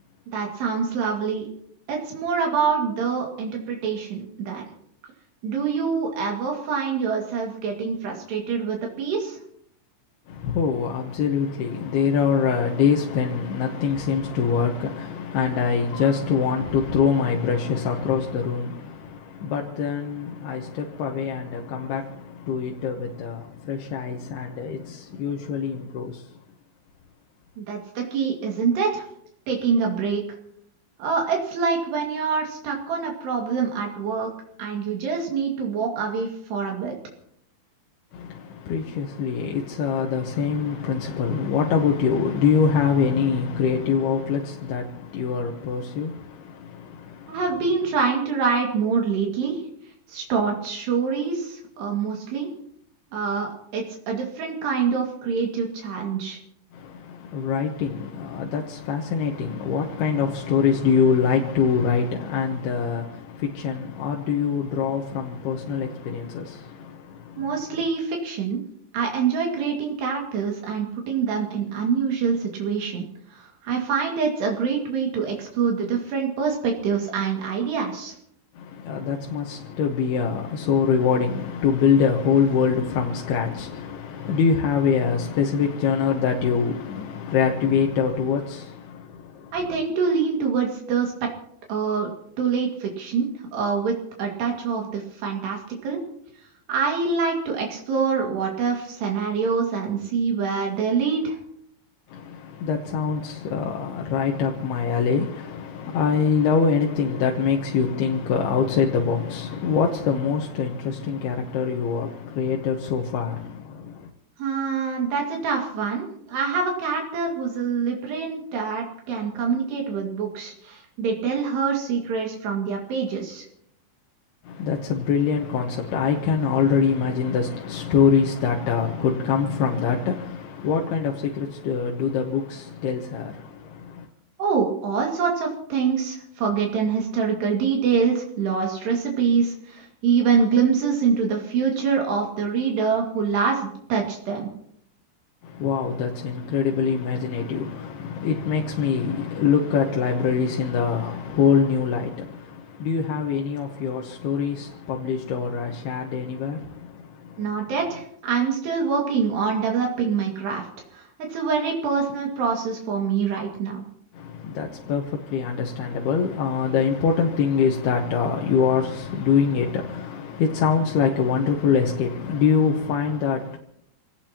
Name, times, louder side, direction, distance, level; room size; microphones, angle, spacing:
voice 1, 0.3-1.5 1.9-4.6 5.4-9.4 27.6-29.0 29.5-30.2 31.0-34.3 34.6-37.0 47.3-49.6 50.1-52.5 53.1-56.4 67.4-68.6 68.9-73.0 73.3-78.1 89.5-91.3 91.7-92.1 92.4-96.0 96.7-101.4 114.4-123.5 134.4-144.5 157.4-160.7 160.9-163.8, right 5 dB, 75° right, 4.2 m, -25 dB
voice 2, 10.3-26.2 38.1-47.4 56.7-67.6 78.6-89.5 102.1-114.1 124.4-134.1 145.4-157.5 164.1-173.6, left 6 dB, 70° left, 3.0 m, -24 dB
27.5 x 17.5 x 3.0 m
omnidirectional pair, 4.9 m